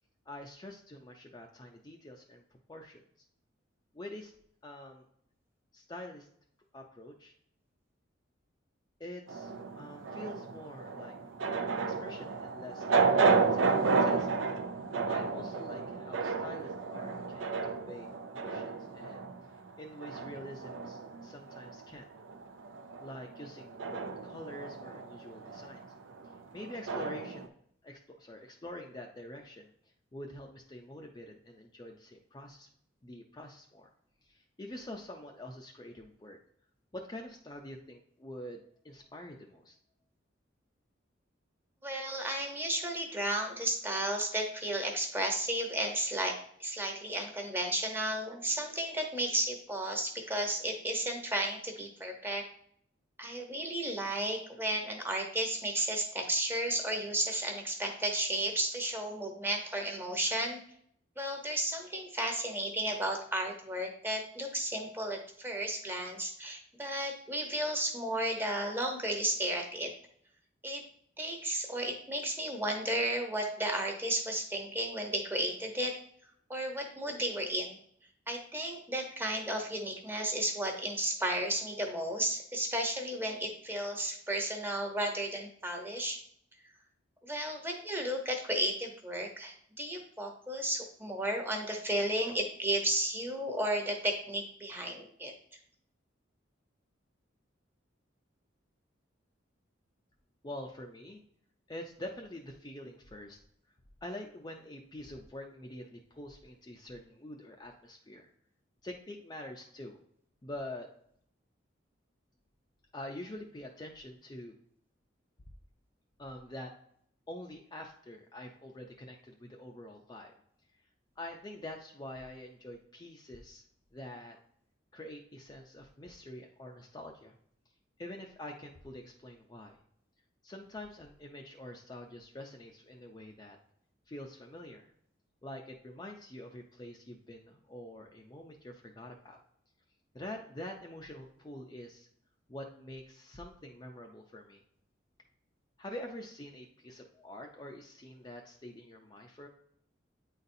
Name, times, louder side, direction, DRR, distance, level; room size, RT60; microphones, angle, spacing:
voice 1, 0.3-2.4 2.7-3.0 3.9-4.3 4.6-5.1 5.7-6.3 6.7-7.3 9.0-11.2 11.5-12.9 13.2-14.3 15.0-19.3 19.8-22.1 23.0-25.8 26.5-27.6 27.8-29.7 30.1-32.7 33.0-33.9 34.2-36.4 36.9-39.8 100.4-101.2 101.7-103.4 104.0-108.3 108.8-110.0 110.4-110.9 112.9-114.5 116.2-116.7 117.3-120.3 121.2-123.6 123.9-124.4 124.9-127.3 128.0-129.7 130.4-133.6 134.1-134.9 135.4-139.4 140.1-142.1 142.5-144.6 145.8-149.5, left 1 dB, 20° left, 1 dB, 0.4 m, -46 dB
sound 1, 9.3-21.9 22.2-27.5, right 4 dB, 85° right, 0.5 m, -32 dB
voice 2, 41.8-46.3 46.6-52.5 53.2-60.6 61.2-69.9 70.6-70.8 71.2-75.9 76.5-77.8 78.3-86.2 87.2-95.3, right 1 dB, 10° right, 3 dB, 0.8 m, -33 dB
9.1 x 4.0 x 2.6 m, 0.66 s
head